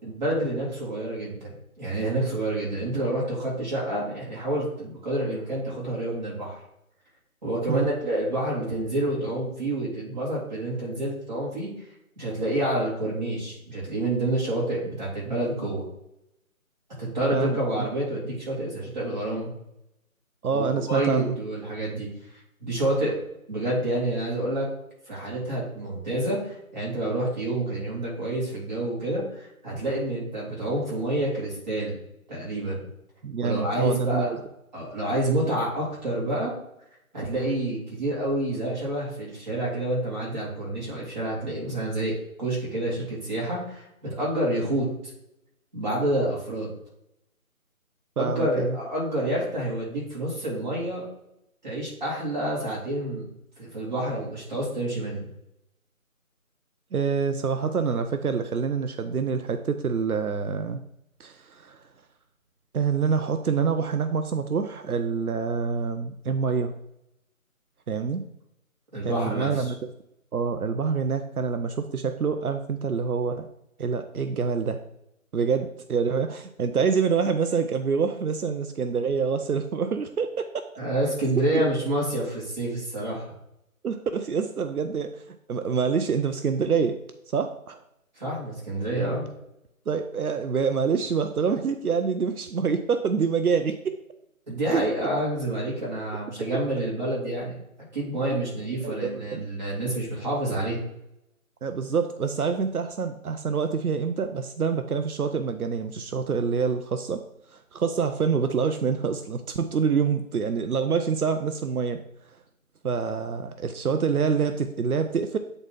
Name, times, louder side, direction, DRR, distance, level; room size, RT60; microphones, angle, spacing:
voice 1, 0.0-6.6 7.4-11.7 12.2-15.8 17.0-19.5 20.5-22.1 22.6-23.2 23.5-24.7 25.1-32.0 32.3-32.8 33.4-34.3 34.7-36.5 37.1-44.9 45.7-46.7 48.2-51.0 51.6-53.2 53.6-55.3 68.9-69.6 80.8-83.3 88.2-89.2 94.5-97.5 97.9-100.8, right 1 dB, 30° right, -6 dB, 2.7 m, -28 dB
voice 2, 17.3-17.9 20.4-21.4 33.2-34.4 48.2-48.8 56.9-60.8 61.2-61.8 62.7-66.8 67.9-68.3 69.0-69.9 70.3-73.5 73.8-74.8 75.3-80.5 81.5-81.7 83.8-87.8 89.9-94.0 94.7-94.8 98.8-99.5 101.6-107.2 107.5-112.4 112.8-115.4, right 5 dB, 85° right, 8 dB, 0.7 m, -26 dB
8.1 x 4.0 x 3.7 m, 0.81 s
figure-of-eight pair, 175°, 43 cm